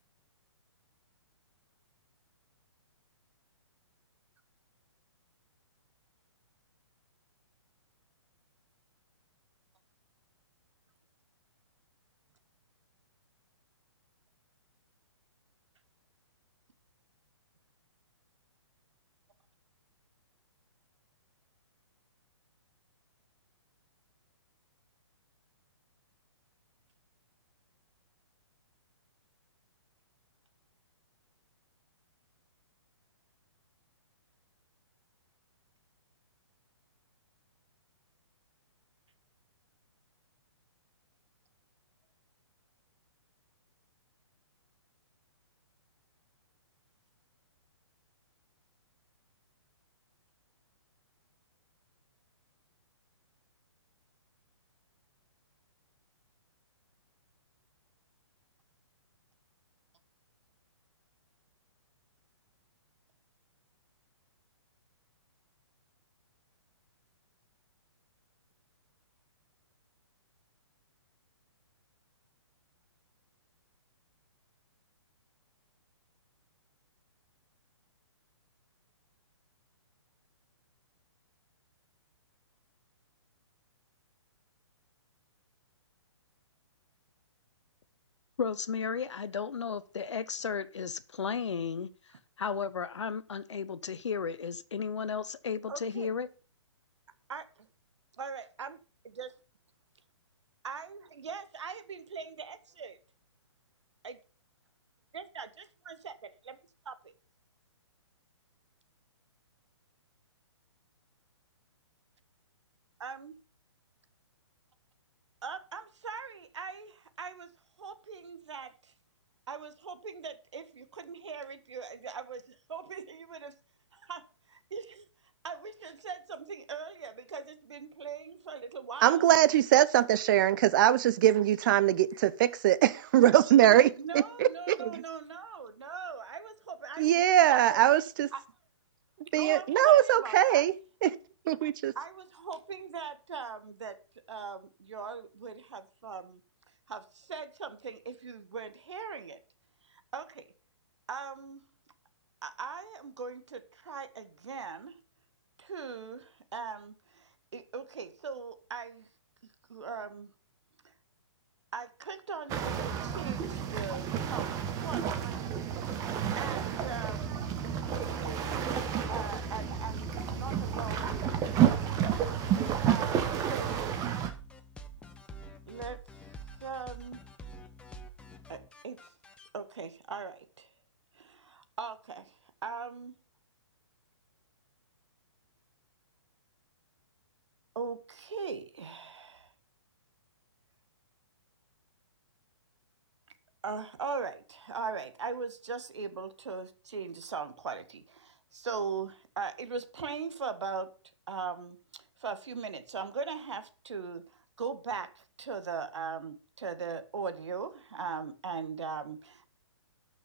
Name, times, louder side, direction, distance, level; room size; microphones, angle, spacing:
voice 1, 88.4-91.9 92.4-96.3, left 6 dB, 75° left, 1.0 m, -34 dB
voice 2, 95.7-96.1 97.3-97.7 98.2-98.8 99.0-99.3 100.6-103.0 104.0-104.2 105.1-106.6 106.9-107.1 113.0-113.4 115.4-117.5 117.8-118.9 119.5-123.6 123.9-125.1 125.4-129.2 134.0-137.1 137.5-137.8 138.3-138.4 139.4-140.6 142.0-144.0 144.3-146.4 146.9-149.4 149.9-150.5 151.1-151.6 152.4-155.0 155.6-159.1 159.4-160.3 161.7-165.4 166.4-167.5 167.9-168.6 169.1-172.0 172.8-174.1 175.7-177.2 178.5-179.0 179.5-180.7 181.1-183.1 187.8-189.5 193.6-200.9 201.3-209.5, right 5 dB, 70° right, 1.7 m, -40 dB
voice 3, 129.0-135.0 137.0-138.3 139.3-140.7 141.0-141.1 141.5-141.9, right 12 dB, 45° right, 0.8 m, -23 dB
sound 1, 162.5-174.3, right 9 dB, 20° right, 1.4 m, -31 dB
sound 2, 171.9-179.5, right 2 dB, 5° left, 1.0 m, -47 dB
12.5 x 6.2 x 5.5 m
hypercardioid pair, 130°, 15 cm